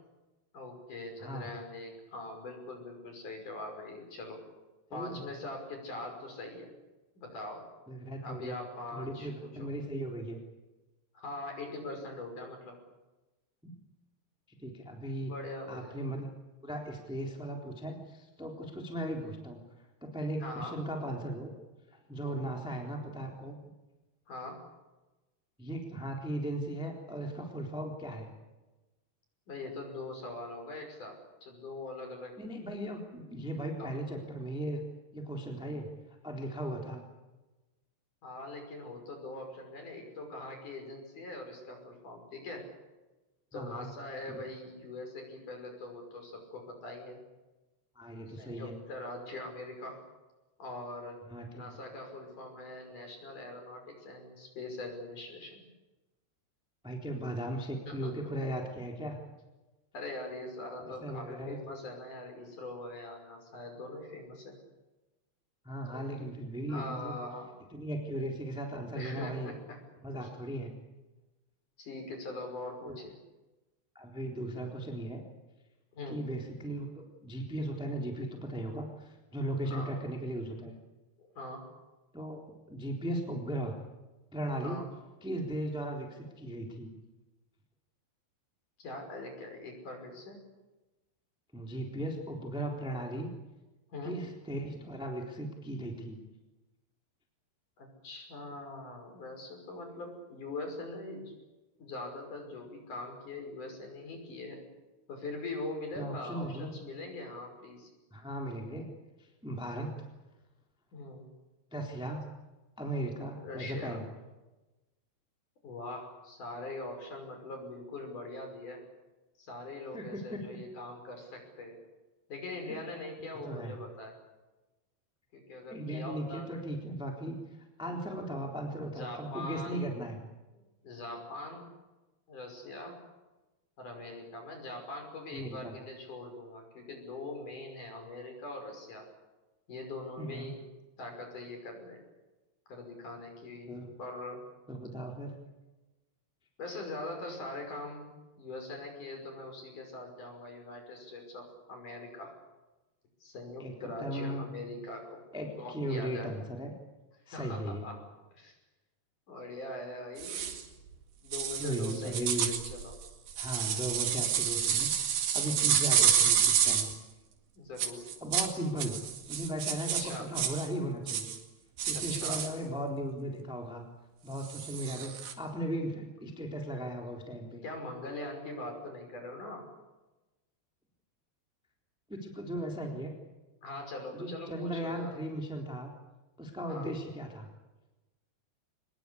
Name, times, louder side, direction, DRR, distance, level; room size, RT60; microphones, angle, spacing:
voice 1, 0.5-4.4 4.9-6.7 7.2-7.7 8.2-9.7 11.1-12.8 15.2-16.0 20.4-20.8 22.2-22.5 24.3-24.6 29.5-32.4 33.8-34.0 38.2-42.7 43.5-47.2 48.3-50.0 50.6-51.2 51.5-55.6 57.9-58.1 59.9-64.6 65.9-66.3 66.7-67.5 69.0-69.8 71.8-73.1 75.9-76.2 79.7-79.9 81.2-81.6 84.6-84.8 88.8-90.5 93.9-94.1 97.8-101.3 101.8-104.6 105.1-107.9 110.9-111.3 113.3-114.0 115.6-118.9 119.4-121.8 122.3-124.1 125.3-126.5 128.8-129.8 130.8-131.7 132.3-133.0 133.8-139.1 139.7-140.6 141.0-142.0 142.7-144.4 146.6-148.1 148.4-152.4 153.2-155.2 155.5-156.3 157.3-158.0 158.3-158.6 159.3-160.5 161.2-162.9 167.6-168.1 170.0-170.3 171.9-172.5 177.6-179.6 183.6-185.2 186.7-186.9, left 2 dB, 45° left, 4 dB, 7.0 m, -42 dB
voice 2, 4.9-5.2 7.9-8.6 8.9-10.4 13.6-13.8 14.6-15.3 15.7-16.3 16.6-19.6 20.0-21.5 22.1-23.6 25.6-28.3 32.4-34.8 35.1-35.9 36.2-37.0 43.5-43.9 44.3-44.4 47.9-48.8 51.3-51.7 56.8-59.2 60.8-61.6 65.6-67.2 67.7-69.5 70.0-70.7 72.8-72.9 73.9-75.2 76.1-80.7 82.1-82.4 82.7-83.8 84.3-84.8 85.2-86.9 91.5-93.3 94.0-96.2 106.0-106.7 108.1-108.9 109.2-109.9 111.7-112.2 112.8-114.0 119.9-120.4 122.7-122.8 123.4-123.7 125.7-127.4 127.8-130.2 135.3-135.7 140.2-140.5 143.7-143.9 144.7-145.4 153.6-153.7 154.0-154.5 155.3-156.7 157.3-157.9 161.6-162.5 163.4-166.9 168.2-169.0 169.3-171.3 171.8-173.8 174.2-177.6 182.1-183.2 184.1-185.9 186.4-187.5, right 1 dB, ahead, 1 dB, 2.8 m, -37 dB
sound 1, 160.2-160.6 161.3-167.0 167.8-168.5 168.8-170.7 171.1-171.4 171.8-172.5 174.5-175.3, right 9 dB, 65° right, 4.1 m, -29 dB
24.5 x 21.5 x 8.5 m, 1.1 s
omnidirectional pair, 5.2 m